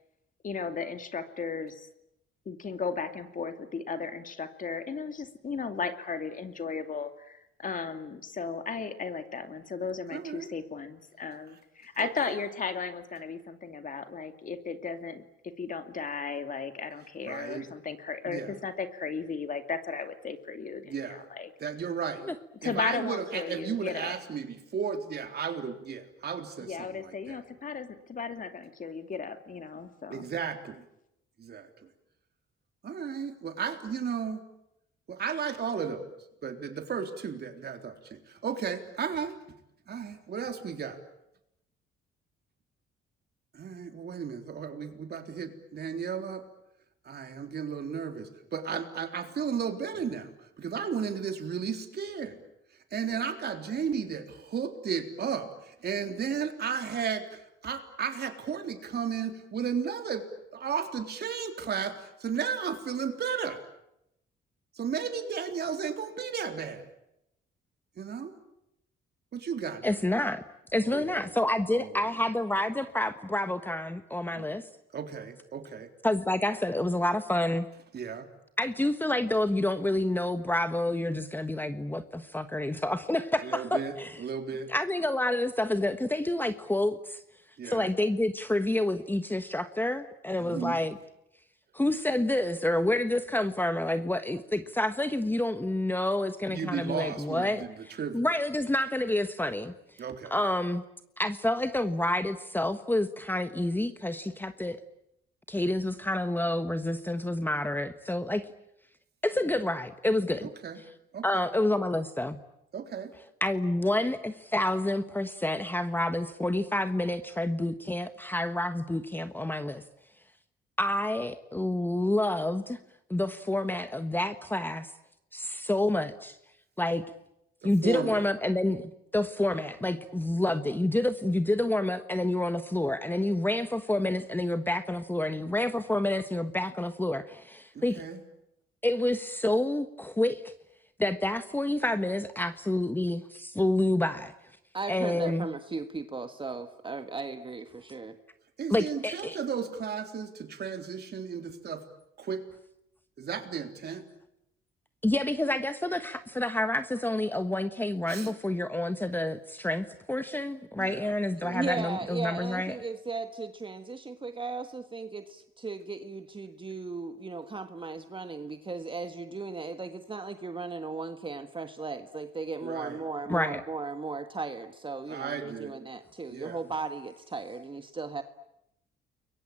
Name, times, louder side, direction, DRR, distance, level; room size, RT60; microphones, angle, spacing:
voice 1, 0.4-1.9 2.5-15.2 15.6-21.5 22.6-24.1 26.6-30.3, left 5 dB, 40° left, 9 dB, 2.5 m, -35 dB
voice 2, 10.1-10.5 12.0-12.4 17.2-17.7 18.3-18.5 20.8-21.2 21.6-22.3 22.6-27.4 30.1-30.8 31.4-31.9 32.8-34.4 35.1-36.1 36.4-39.4 39.9-41.0 43.5-46.4 47.1-50.3 50.6-52.4 52.9-63.6 64.8-66.9 68.0-68.3 69.3-69.9 70.8-71.3 71.7-72.1 74.4-74.5 74.9-75.9 77.9-78.3 83.4-84.7 87.6-87.9 90.4-90.8 96.5-98.3 100.0-100.4 110.4-110.8 111.1-111.5 112.7-113.1 127.6-128.2 137.7-138.2 148.6-151.8 152.2-152.4 153.2-154.1 158.1-158.3 160.8-161.1 161.4-161.6 172.6-173.0 175.1-175.7 176.3-176.6, right 7 dB, 55° right, 7 dB, 3.8 m, -34 dB
voice 3, 69.8-70.4 70.7-74.6 76.0-77.7 78.6-84.2 84.7-87.2 87.6-91.0 91.7-99.7 100.3-100.8 101.2-104.8 105.5-108.5 109.2-110.5 111.2-112.4 113.4-119.8 120.8-122.8 123.1-124.9 125.3-126.4 126.8-127.0 127.6-138.0 138.8-140.5 141.0-144.3 144.9-145.5 148.7-149.4 155.0-162.7 173.3-173.6, left 1 dB, 10° left, 10 dB, 1.3 m, -28 dB
voice 4, 144.7-148.2 161.5-178.2, right 4 dB, 25° right, 9 dB, 1.6 m, -36 dB
30.0 x 22.5 x 8.8 m, 0.82 s
cardioid pair, 90°, 20 cm